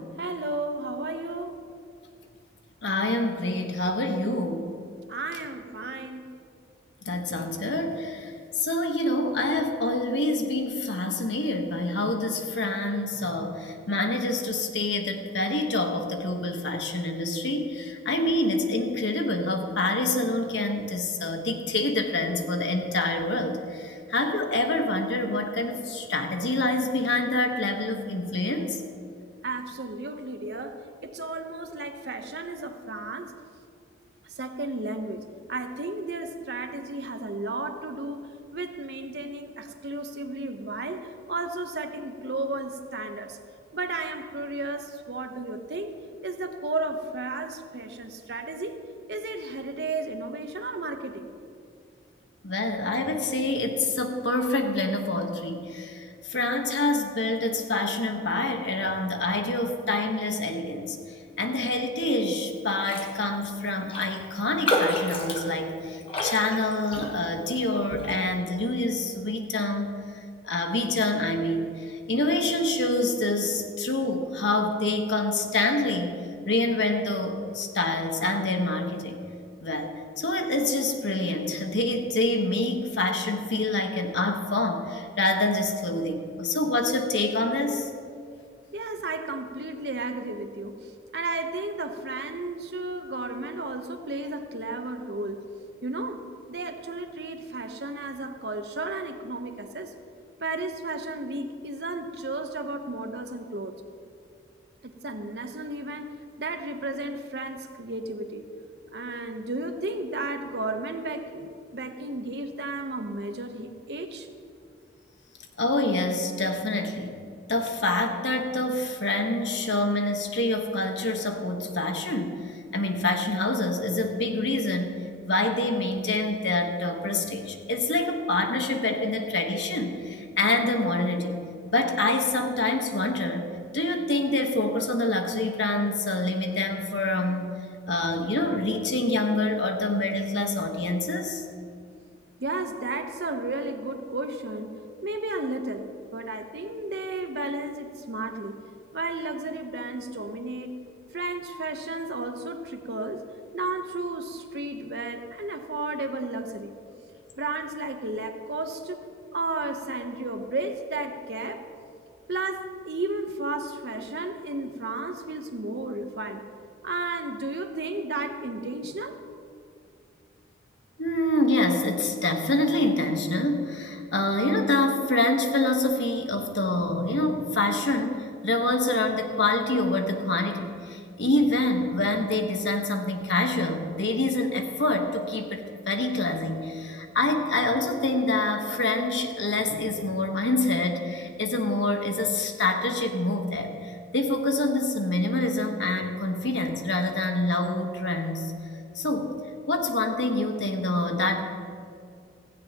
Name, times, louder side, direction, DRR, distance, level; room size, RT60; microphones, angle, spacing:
voice 1, 0.2-1.6 5.1-6.4 29.4-33.3 34.4-43.4 43.7-48.8 49.1-51.3 88.7-95.5 95.8-99.9 100.4-103.8 104.8-106.1 106.4-108.5 108.9-114.3 142.4-148.7 148.9-156.7 157.4-159.0 159.3-161.6 162.3-166.5 166.8-169.2, right 2 dB, 70° right, 7 dB, 0.9 m, -33 dB
voice 2, 2.8-4.8 7.0-28.8 52.4-61.0 61.4-69.9 70.4-79.2 79.6-79.9 80.2-87.9 115.6-117.2 117.5-122.4 122.7-125.0 125.2-131.4 131.7-137.6 137.9-141.4 171.0-198.5 198.9-199.3 199.7-201.4, left 2 dB, 90° left, 5 dB, 1.3 m, -26 dB
Raindrop, 62.8-63.1 63.4-63.5 63.9-67.5 67.9-68.2, left 1 dB, 30° left, 1.2 m, -30 dB
16.0 x 15.5 x 3.0 m, 2.3 s
head